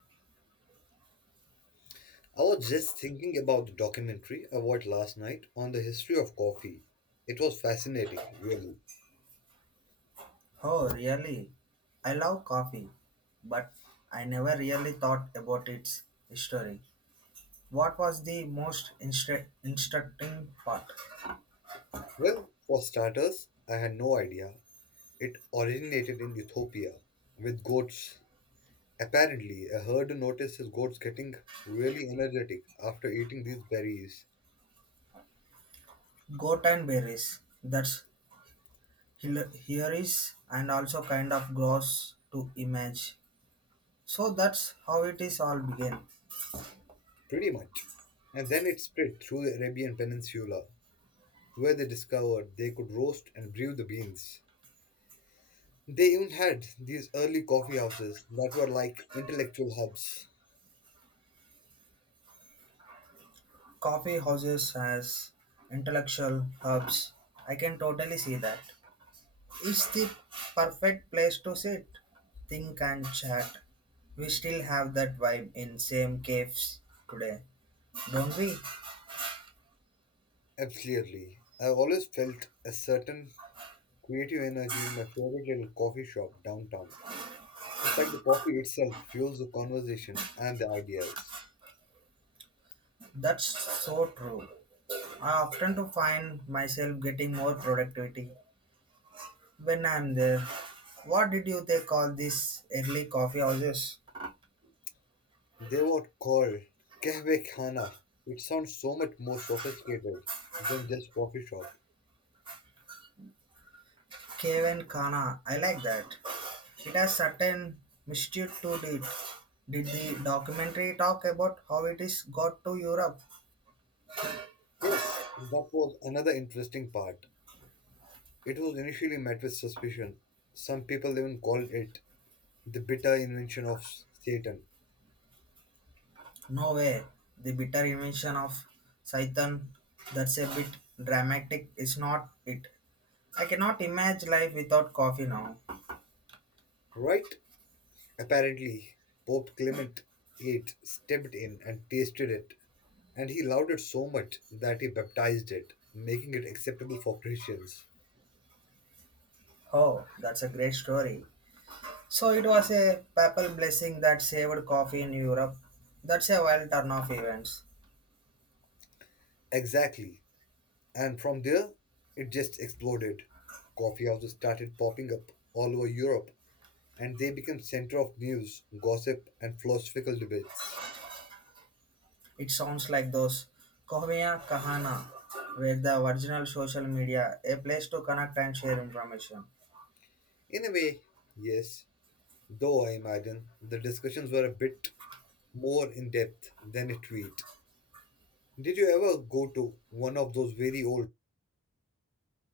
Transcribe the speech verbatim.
I was just thinking about the documentary I watched last night on the history of coffee. It was fascinating, really. Oh, really? I love coffee, but I never really thought about its history. What was the most instru- instructing part? Well, for starters, I had no idea. It originated in Ethiopia with goats. Apparently, a herder noticed his goats getting really energetic after eating these berries. Goat and berries. That's hil- here is and also kind of gross to image. So that's how it is all began. Pretty much. And then it spread through the Arabian Peninsula, where they discovered they could roast and brew the beans. They even had these early coffee houses that were like intellectual hubs. Coffee houses as intellectual hubs. I can totally see that. It's the perfect place to sit, think and chat. We still have that vibe in same caves today, don't we? Absolutely. I've always felt a certain creative energy in my favorite little coffee shop downtown. It's like the coffee itself fuels the conversation and the ideas. That's so true. I often to find myself getting more productivity when I'm there. What did you they call these early coffee houses? They were called Kehwe Khana. It sounds so much more sophisticated than just coffee shop. Cave and Kana. I like that. It has certain mystique to it. Did the documentary talk about how it is got to Europe? Yes, that was another interesting part. It was initially met with suspicion. Some people even called it the bitter invention of Satan. No way. The bitter invention of Satan, that's a bit dramatic, is not it. I cannot imagine life without coffee now. Right? Apparently, Pope Clement the eighth stepped in and tasted it, and he loved it so much that he baptized it, making it acceptable for Christians. Oh, that's a great story. So it was a papal blessing that saved coffee in Europe. That's a wild turn of events. Exactly. And from there, it just exploded. Coffee houses started popping up all over Europe, and they became center of news, gossip, and philosophical debates. It sounds like those Kohmiya Kahana, where the original social media, a place to connect and share information. In a way, yes, though I imagine the discussions were a bit more in depth than a tweet. Did you ever go to one of those very old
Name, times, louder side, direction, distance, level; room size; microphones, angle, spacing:
voice 1, 2.4-6.8 7.3-8.8 10.8-10.9 22.2-24.5 25.2-27.0 27.4-28.2 29.0-31.4 31.7-34.2 47.3-47.7 48.3-50.6 51.6-54.4 55.9-60.2 80.6-81.3 81.6-83.3 84.1-86.9 87.9-91.3 105.6-106.6 107.0-108.0 108.3-110.2 110.6-111.6 124.8-127.2 128.5-130.1 130.6-131.9 132.7-134.6 147.0-147.4 148.2-148.9 149.3-149.9 150.4-152.4 153.2-155.6 155.9-157.8 169.5-170.2 170.9-171.7 172.2-173.2 173.8-175.2 175.5-176.3 177.0-180.8 190.5-191.0 191.4-191.8 192.5-194.8 195.5-196.3 196.6-197.3 198.6-201.1, left 4 dB, 40° left, 0.5 m, -32 dB
voice 2, 10.6-11.5 12.0-12.9 13.4-13.7 14.1-16.0 16.3-16.8 17.7-21.4 21.7-22.2 31.5-31.7 35.1-35.2 36.3-37.4 37.6-38.0 39.2-43.1 44.1-46.0 46.3-46.7 57.9-58.0 58.5-58.6 59.1-59.4 62.8-63.0 63.8-65.3 65.7-67.1 67.4-68.7 69.5-71.8 72.5-73.6 74.2-76.8 77.1-77.4 77.9-79.5 83.6-83.7 84.7-85.0 86.9-88.5 88.9-89.0 90.1-90.4 91.0-91.7 93.0-94.6 94.9-98.3 99.1-104.3 105.6-105.8 109.4-109.8 110.3-110.9 112.5-112.6 112.9-113.3 114.1-117.8 118.1-119.4 119.7-123.2 124.1-124.5 124.8-125.5 136.2-137.1 137.4-138.6 139.1-139.7 140.0-142.6 143.3-146.0 149.7-149.8 156.9-157.0 159.7-161.3 161.7-165.6 166.0-167.6 173.5-173.6 180.6-181.4 182.4-183.4 183.9-189.4 189.7-189.8 197.4-197.5, right 3 dB, 25° right, 0.7 m, -31 dB
2.7 x 2.1 x 2.8 m
head